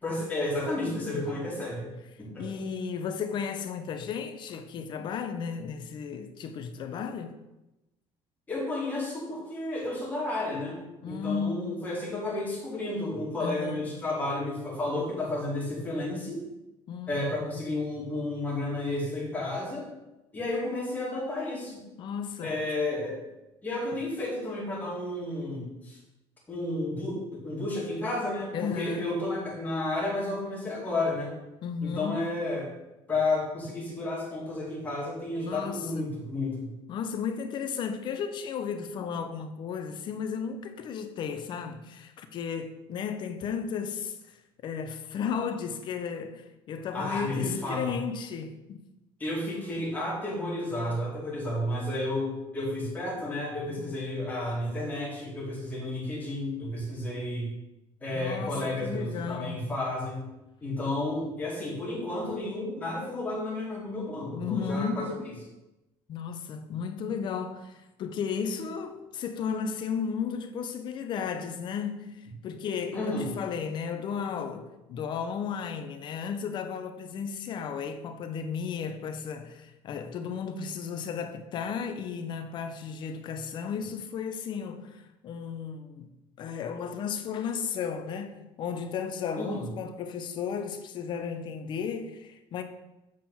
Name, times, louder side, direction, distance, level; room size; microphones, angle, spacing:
voice 1, 0.0-1.9 2.2-2.4 8.5-10.8 11.0-16.4 17.1-19.9 20.3-21.8 22.4-23.2 23.6-26.0 26.5-31.3 31.8-32.7 33.1-36.7 46.9-47.9 49.2-57.5 58.0-60.2 60.6-65.3 72.9-73.3 89.4-89.7, left 2 dB, 15° left, 2.7 m, -32 dB
voice 2, 2.4-7.4 11.0-11.8 13.4-13.8 16.9-17.3 22.0-22.6 28.5-29.1 31.6-32.3 35.4-36.1 36.9-44.4 44.6-48.8 53.7-54.0 58.1-59.7 64.3-65.2 66.1-86.1 86.4-92.6, left 6 dB, 45° left, 0.8 m, -34 dB
7.5 x 5.0 x 5.7 m
cardioid pair, 155°, 11 cm